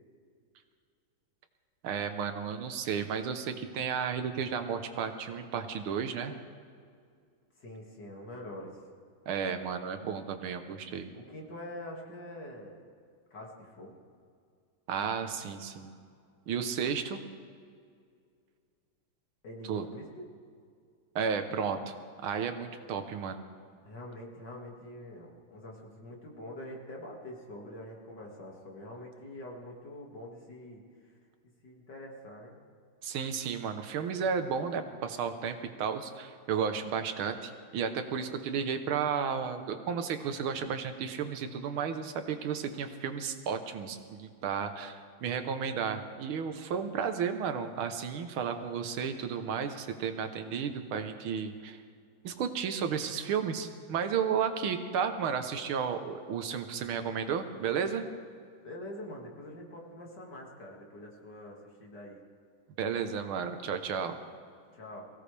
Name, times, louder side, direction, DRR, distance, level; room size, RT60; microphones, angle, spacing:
voice 1, 1.8-6.3 9.3-11.1 14.9-15.9 16.5-17.2 19.7-19.9 21.2-21.9 22.2-23.4 33.0-51.8 52.2-58.0 62.8-64.2, right 7 dB, 75° right, 8 dB, 1.7 m, -33 dB
voice 2, 7.6-8.8 11.1-12.8 13.3-14.0 19.4-20.3 23.8-31.1 31.6-32.6 58.6-62.2 64.7-65.0, left 1 dB, 50° left, 0 dB, 2.7 m, -45 dB
23.0 x 16.5 x 3.4 m, 2.2 s
omnidirectional pair, 2.4 m